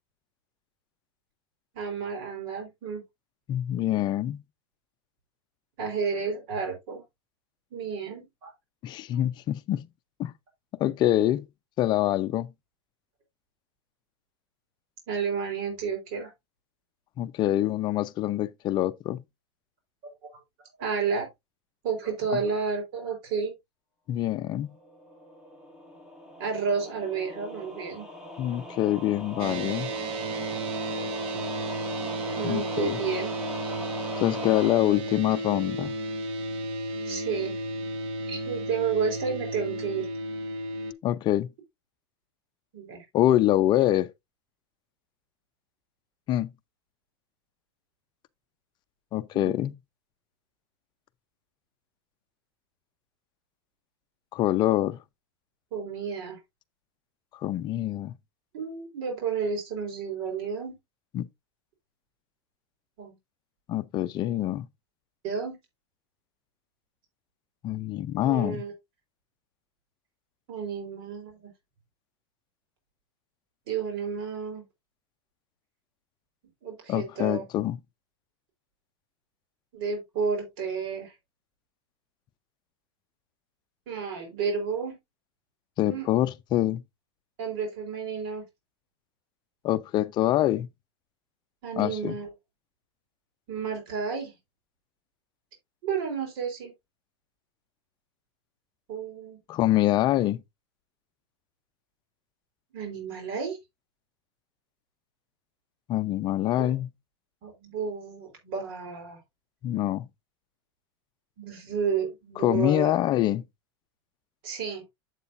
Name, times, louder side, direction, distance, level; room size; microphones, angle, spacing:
voice 1, 1.7-3.0 5.8-7.0 7.7-8.5 15.1-16.3 20.8-21.3 21.8-23.5 26.4-28.1 32.4-33.4 37.0-37.6 38.3-40.1 42.7-43.0 49.3-49.5 55.7-56.4 58.5-60.7 63.0-63.1 65.2-65.6 68.2-68.7 70.5-71.5 73.7-74.6 76.6-77.4 79.7-81.1 83.9-85.0 85.9-86.1 87.4-88.4 91.6-92.3 93.5-94.3 95.8-96.7 98.9-99.4 102.7-103.6 106.6-106.7 107.4-109.2 111.4-112.9 114.4-114.8, right 5 dB, 60° right, 4.3 m, -31 dB
voice 2, 3.5-4.4 8.8-9.9 10.2-10.3 10.8-11.5 11.8-12.5 17.2-19.2 24.1-24.7 28.4-29.9 32.4-33.0 34.2-35.9 41.0-41.5 43.1-44.1 46.3-46.5 49.1-49.8 54.3-55.0 57.4-58.1 61.1-61.3 63.7-64.7 67.6-68.6 76.9-77.8 85.8-86.8 89.6-90.7 91.8-92.2 99.5-100.4 105.9-106.9 109.6-110.1 112.4-113.4, left 13 dB, 35° left, 0.6 m, -25 dB
heavenly-army, 24.6-34.7, left 1 dB, 5° right, 2.3 m, -40 dB
sound 1, 29.4-40.9, right 1 dB, 40° right, 1.2 m, -33 dB
8.3 x 8.2 x 2.6 m
supercardioid pair, 135°, 14 cm